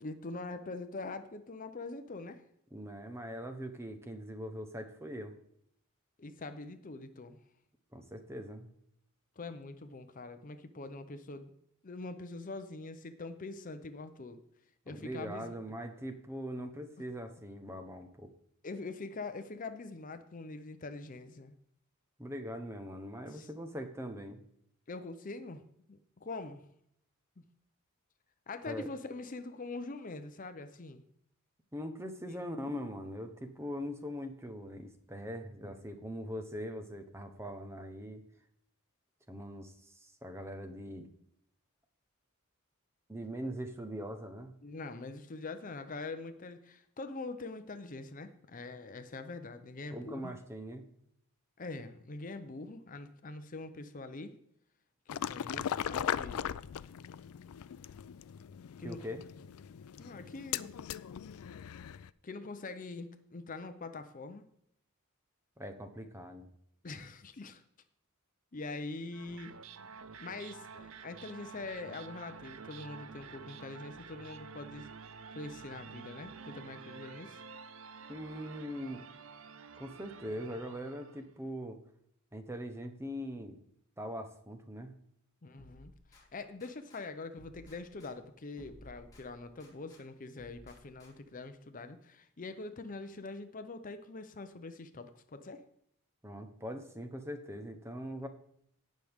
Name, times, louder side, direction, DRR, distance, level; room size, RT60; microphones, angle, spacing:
voice 1, 0.0-2.4 6.2-7.4 9.4-11.5 11.8-14.4 14.9-15.5 18.6-21.5 23.3-23.5 24.9-25.6 25.9-26.7 27.4-27.5 28.5-31.0 32.3-32.4 44.6-50.3 51.6-54.3 55.3-56.5 58.8-59.0 60.0-60.7 62.2-64.5 66.8-67.6 68.5-69.6 70.2-74.9 75.3-77.4 85.4-95.6, left 3 dB, 40° left, 9 dB, 0.6 m, -44 dB
voice 2, 2.7-5.4 7.9-8.7 14.9-18.3 22.2-24.4 28.7-28.9 31.7-38.2 39.3-41.1 43.1-44.5 49.9-50.9 58.8-59.2 65.6-66.5 78.1-79.1 79.8-81.8 82.3-83.6 84.0-84.9 96.2-98.3, equal, 10° right, 7 dB, 0.9 m, -41 dB
sound 1, 55.1-62.1, left 9 dB, 90° left, 0.4 m, -39 dB
sound 2, 69.1-81.3, right 5 dB, 65° right, 0.6 m, -50 dB
sound 3, 85.6-87.0 87.4-90.0 90.4-91.4, left 1 dB, 15° left, 3.5 m, -58 dB
18.0 x 6.3 x 3.6 m, 0.72 s
head